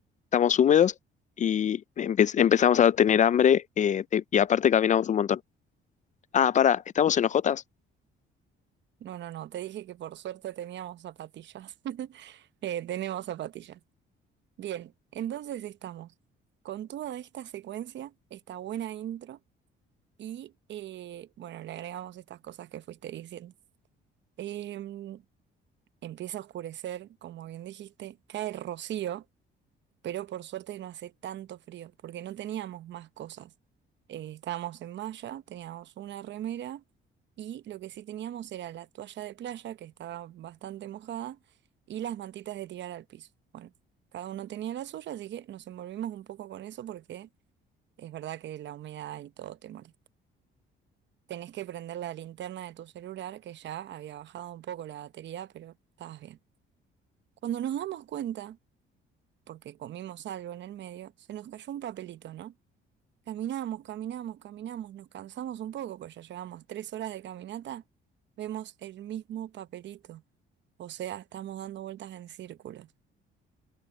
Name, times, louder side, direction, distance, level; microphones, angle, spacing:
voice 1, 0.3-0.9 1.4-5.4 6.3-7.6, left 9 dB, 35° left, 0.4 m, -22 dB
voice 2, 9.0-13.8 14.6-16.1 16.6-19.4 20.2-23.5 24.4-25.2 26.0-29.3 30.0-33.5 34.1-36.8 37.4-41.4 41.9-43.3 43.5-43.7 44.1-47.3 48.0-49.9 51.3-56.4 57.4-58.6 59.5-62.5 63.3-67.8 68.4-70.2 70.8-72.9, right 11 dB, 60° right, 0.8 m, -38 dB
cardioid pair, 125°, 21 cm